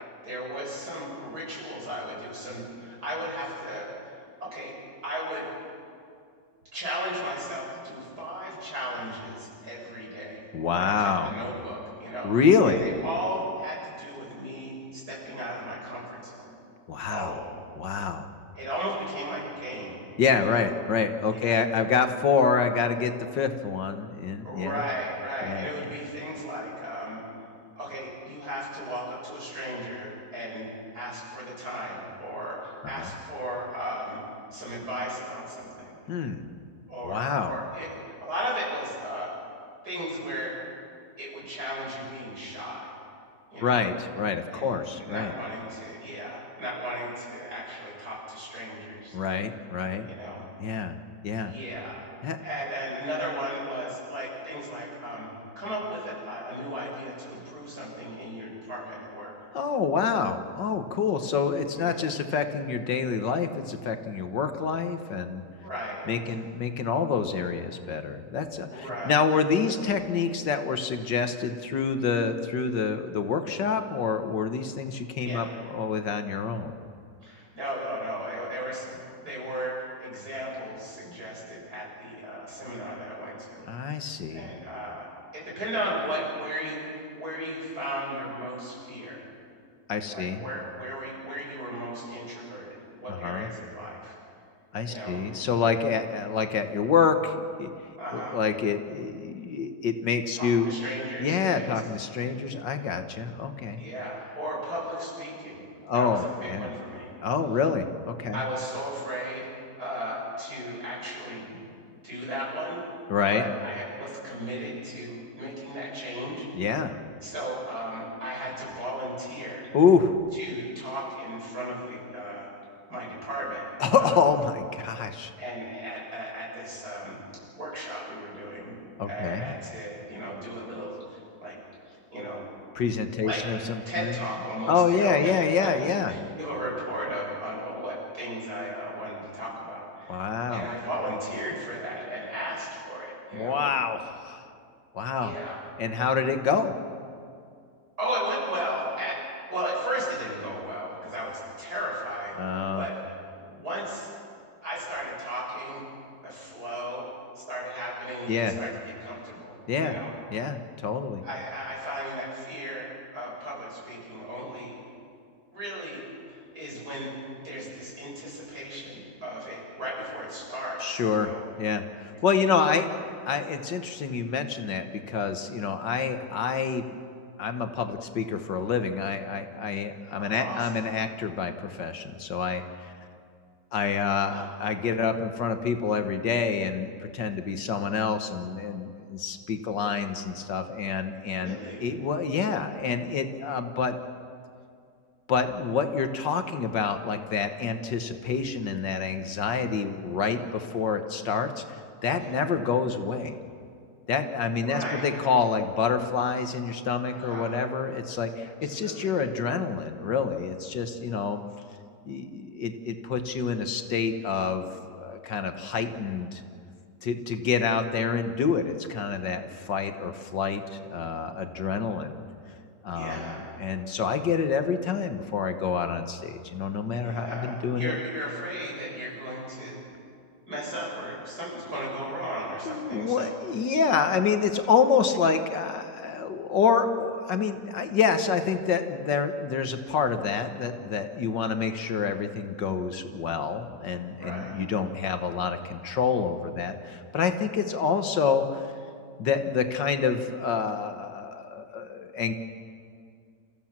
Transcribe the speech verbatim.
there was some rituals I would do. Some, I would have to, okay, I would challenge myself to do five challenges every day. Wow. A notebook, you know. Really? So they all had to do with me stepping out of my comfort zone. Wow. Wow. It almost became like a game. Yeah, right, right. Okay, I, I've got four. I got to get the fifth one. Yeah, yeah. Right, right. Yeah. It would be things like, um, okay, you have to walk up to a stranger and ask for the time, or ask for um, some advice about something. Hmm. Or, wow. Or it, a lot of it was uh, things where it would challenge you being shy. You know? Right, right. Of course. And right. Not wanting to, yeah, not wanting to actually talk to strangers. Right, right. You know. Yeah, yeah. Yeah. And then another one was like things like um, come up with a, a new idea to improve something in your department at work. Oh, wow. Oh, cool. So it's not just affecting your daily life, it's affecting your work life and right. making making all those areas better. That's a, right. Now, were these techniques that were suggested through the through the, the workshop, or were these things you came yeah. up with on your own? No, no, no. They were, they were examples suggested at the uh, seminar that I went to. I see. And uh, it depended on what where you where you found your most fear. I see. Like where where we, where you were most introverted. What uh-huh. areas of life. I see. You know? So like at like at your work, uh-huh. like it it makes talking you. To strangers. Yeah, talking to strangers. I gotcha. Okay. Yeah. Or public speaking. That oh. was a big yeah. one for me. Oh, really? Okay. I was so afraid uh, to actually do that one. Right. But I was committed to making that change. Yeah. So um, I had to volunteer Ooh. to talk in front of the, uh, my department. Oh my gosh. And at, uh, at this um, workshop we were doing, okay. I had to, you know, do a little, like, you know, presentation like or something. TED Talk almost. Oh yeah, yeah, yeah, yeah. Do a report of on what things I uh, wanted to talk about. Wow. And I volunteered for that and asked for it. You know? Wow. Wow. Yeah. And how did it go? Oh, it went well. At, well, at first it didn't go well because I was terrified. Oh. But once I started talking, the flow started happening. Yeah. I started to get comfortable. Yeah. You know? Yeah. Totally. I, I find that fear of public speaking only really is when there's this anticipation of it right before it starts. Sure. You know? Yeah. Well, you know, I, I, it's interesting you mentioned that because, you know, I, I, I'm a public speaker for a living. I, I, I I'm an, I'm an actor by profession. So I, I, uh, I get up in front of people every day and pretend to be someone else and, and, and speak lines and stuff. And, and it, well, yeah. And it, uh, but, but what you're talking about, like that anticipation and that anxiety right before it starts, that never goes away. That, I mean, that's what they call like butterflies in your stomach or whatever. It's like, it's just your adrenaline, really. It's just, you know, it, it puts you in a state of uh, kind of heightened to, to get out there and do it. It's kind of that fight or flight uh, adrenaline. Um, yeah. And so I get it every time before I go out on stage, you know, no matter how I've been doing you're, it. You're afraid that you're going to mess up or something's going to go wrong or something. What? Yeah, I mean, it's almost like, uh, or, I mean, yes, I think that there there's a part of that, that, that you want to make sure everything goes well and, and right. you don't have a lot of control over that. But I think it's also that the kind of, uh, and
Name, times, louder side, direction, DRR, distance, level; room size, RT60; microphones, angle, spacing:
voice 1, 0.2-4.1 4.4-4.7 5.0-5.5 6.7-10.5 10.7-12.3 12.6-16.5 17.1-17.6 18.5-20.0 20.4-20.7 21.2-21.6 24.4-27.2 27.8-30.7 30.9-34.2 34.5-36.0 36.9-39.3 39.8-40.6 41.2-43.0 43.5-43.9 44.5-49.2 49.9-50.4 51.4-52.0 52.4-55.3 55.5-59.3 61.7-62.0 65.6-66.1 68.7-69.2 69.6-69.8 75.2-75.5 77.2-83.6 84.3-89.2 90.0-94.2 94.9-95.2 98.0-98.4 100.3-101.7 103.8-105.7 105.9-107.1 108.3-109.5 109.8-111.6 112.0-112.8 113.3-116.5 117.2-119.7 120.4-122.5 122.9-124.2 125.4-127.2 127.5-131.6 131.9-132.4 133.2-133.5 133.9-135.7 136.1-143.6 145.1-145.6 148.0-154.1 154.6-155.9 156.2-157.1 157.4-160.1 161.2-164.7 165.5-167.2 167.4-171.4 172.1-172.2 172.4-172.6 172.9-173.0 180.2-180.7 184.2-184.5 191.4-191.8 202.2-202.4 204.6-205.1 207.1-207.6 208.4-209.2 222.9-223.4 227.0-229.8 230.5-233.4 244.2-244.5, equal, 60° right, -4 dB, 8.0 m, -35 dB
voice 2, 10.5-11.3 12.2-12.8 16.9-17.4 17.8-18.3 20.2-24.8 25.4-25.7 33.0-33.1 36.1-36.4 37.0-37.6 43.6-45.3 49.1-50.1 50.6-51.0 51.2-51.5 52.2-52.4 59.5-65.4 66.1-76.7 83.7-84.5 89.9-90.4 93.1-93.5 94.7-97.7 98.1-100.7 101.2-103.8 105.8-106.7 107.2-108.4 113.1-113.4 116.5-117.0 119.7-120.2 123.8-125.3 129.0-129.5 132.8-134.2 134.7-136.1 140.1-140.7 143.3-144.5 144.9-145.3 145.8-146.7 152.4-152.9 158.3-158.5 159.7-159.9 160.3-161.2 170.8-171.3 171.6-172.9 173.3-176.8 177.4-182.9 183.7-194.0 195.3-203.4 204.1-211.4 212.1-214.7 214.9-216.4 217.0-222.2 222.8-228.0 232.7-248.7 249.2-252.3, left 6 dB, 80° left, 8 dB, 1.8 m, -27 dB
28.5 x 15.0 x 7.4 m, 2.3 s
omnidirectional pair, 1.9 m